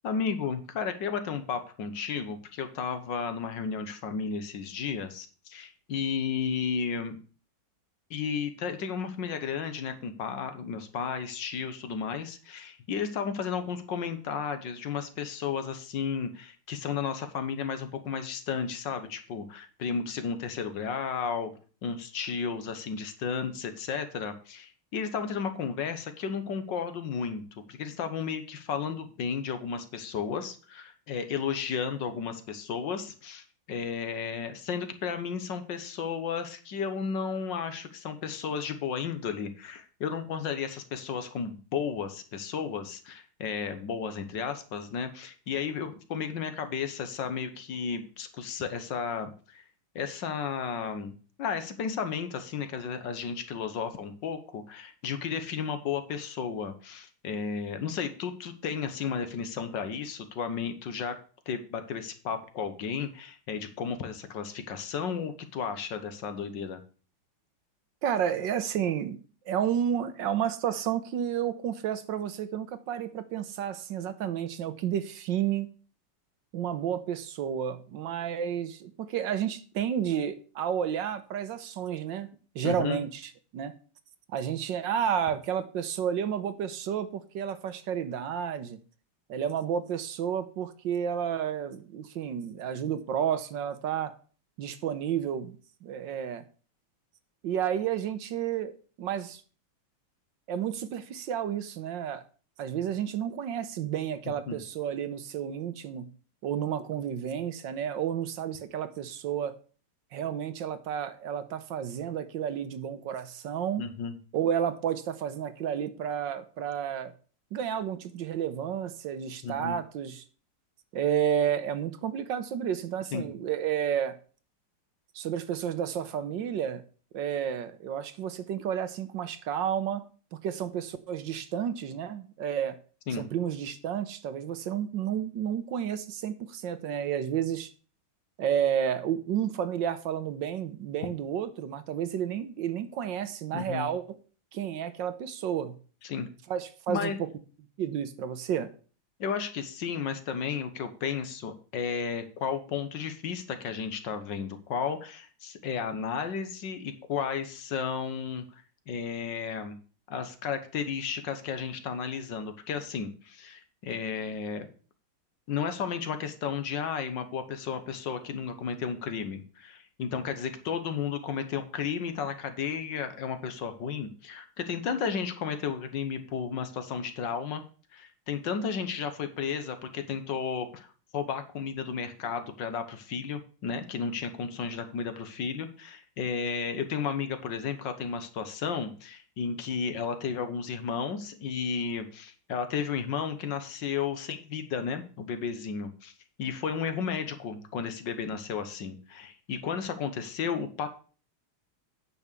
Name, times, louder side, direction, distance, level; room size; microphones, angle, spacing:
voice 1, 0.0-7.2 8.1-21.5 21.8-27.4 27.7-49.6 49.9-61.2 61.5-66.8 82.6-83.0 104.3-104.6 113.8-114.1 119.4-119.8 123.1-123.3 133.1-133.2 143.5-143.9 146.0-146.3 146.9-147.2 149.2-158.5 158.9-159.8 160.1-164.7 165.5-177.6 177.9-196.1 196.4-200.9, left 6 dB, 65° left, 1.6 m, -33 dB
voice 2, 68.0-75.7 76.5-82.3 82.5-83.7 84.3-88.8 89.3-94.1 94.6-96.4 97.4-98.7 99.0-99.4 100.5-102.2 102.6-106.1 106.4-109.6 110.1-113.9 114.3-117.1 117.5-120.2 120.9-124.1 125.1-126.8 127.1-130.1 130.4-132.8 133.2-137.7 138.4-144.2 144.5-145.8 146.5-147.1 147.8-148.7, right 9 dB, 70° right, 1.4 m, -31 dB
9.3 x 5.7 x 6.7 m
omnidirectional pair, 2.2 m